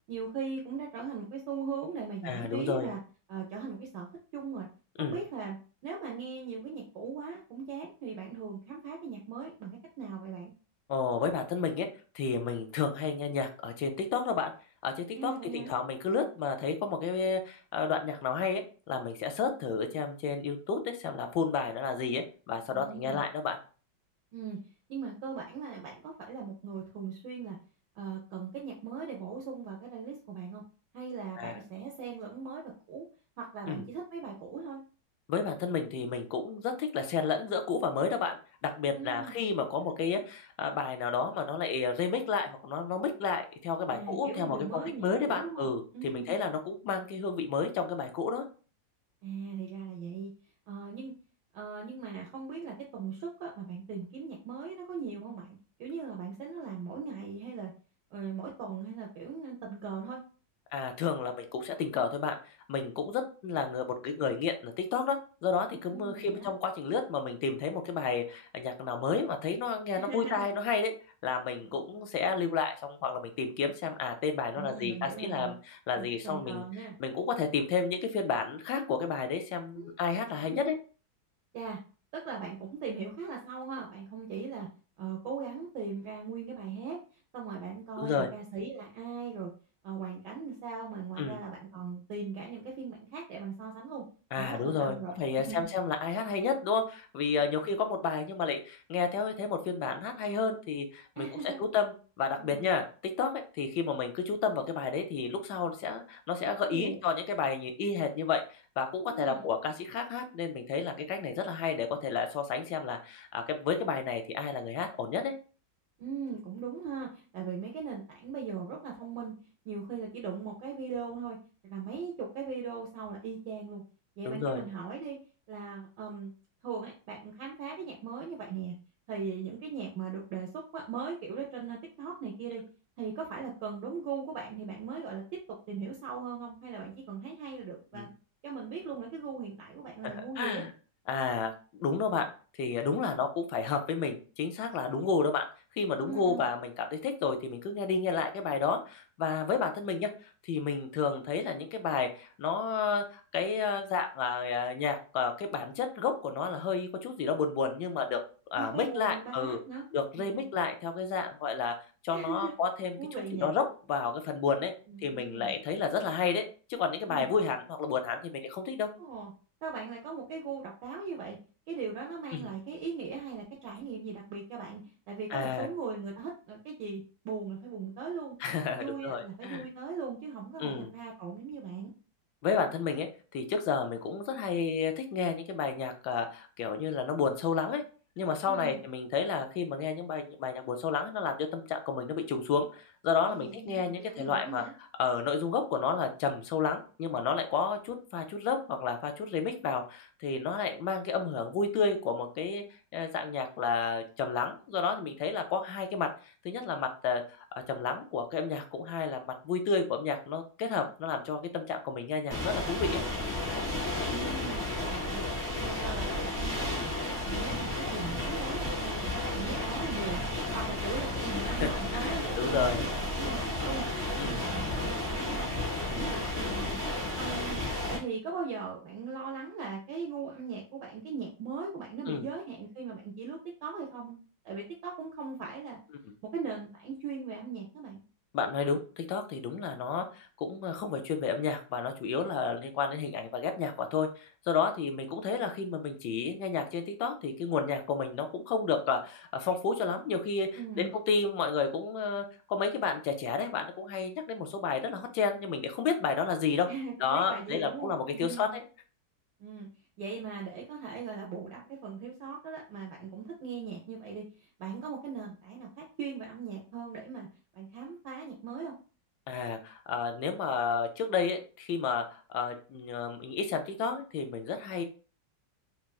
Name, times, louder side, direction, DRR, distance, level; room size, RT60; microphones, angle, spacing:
voice 1, 0.1-3.0 3.3-4.1 4.3-4.7 5.0-5.6 5.8-10.5 15.1-15.7 22.7-23.2 24.3-24.6 24.9-27.6 28.0-30.6 30.9-33.0 33.4-34.8 39.0-39.4 43.9-46.4 49.2-50.3 50.7-51.1 51.5-57.7 58.1-60.2 65.9-66.5 69.9-70.5 71.7-72.0 74.6-75.6 75.9-76.9 79.8-79.9 80.4-80.7 81.5-81.8 82.1-84.7 85.0-87.0 87.3-89.5 89.8-94.0 94.4-95.7 97.4-97.7 101.2-101.6 102.4-102.8 106.6-107.0 109.0-109.4 116.0-119.3 119.7-121.4 121.6-123.8 124.2-125.2 125.5-126.3 126.6-128.7 129.1-132.6 133.0-135.2 135.7-138.1 138.4-140.6 146.1-146.5 158.6-159.8 160.2-160.4 162.1-162.5 163.0-163.5 164.9-165.5 167.1-167.3 169.0-169.3 169.6-171.4 171.7-174.8 175.1-178.4 178.8-181.9 188.5-188.8 193.3-194.7 214.1-215.2 215.6-216.8 217.2-220.2 220.5-223.9 224.2-225.5 225.8-226.8 227.1-234.2 234.4-235.8 236.3-238.0 250.5-250.9 256.7-258.6 259.4-259.7 260.0-267.3 267.6-268.7, right 6 dB, 75° right, -1 dB, 1.1 m, -39 dB
voice 2, 2.2-2.9 5.0-5.2 10.9-11.9 12.1-14.5 14.8-18.6 18.9-23.6 31.4-31.6 33.7-33.8 35.3-38.4 38.6-48.4 60.7-62.4 62.7-70.9 71.2-76.6 77.0-80.7 88.0-88.3 91.2-91.4 94.3-102.8 103.2-115.3 124.2-124.6 137.9-138.1 140.0-140.7 141.1-142.3 142.6-145.5 145.8-158.2 158.5-159.6 159.9-161.7 162.0-163.0 163.4-164.7 165.0-166.4 166.7-168.9 172.3-172.5 175.3-175.7 178.4-179.6 180.6-180.9 182.4-183.1 183.3-187.8 188.2-194.6 195.0-202.6 202.9-206.1 206.4-213.0 221.5-222.9 224.2-224.4 225.9-226.0 232.1-232.3 238.3-250.5 250.8-256.7 257.0-258.6 269.3-274.8, left 5 dB, 75° left, 7 dB, 1.0 m, -31 dB
sound 1, 212.3-228.0, left 2 dB, 40° right, 0.6 m, -32 dB
3.6 x 2.2 x 2.3 m, 0.37 s
omnidirectional pair, 2.1 m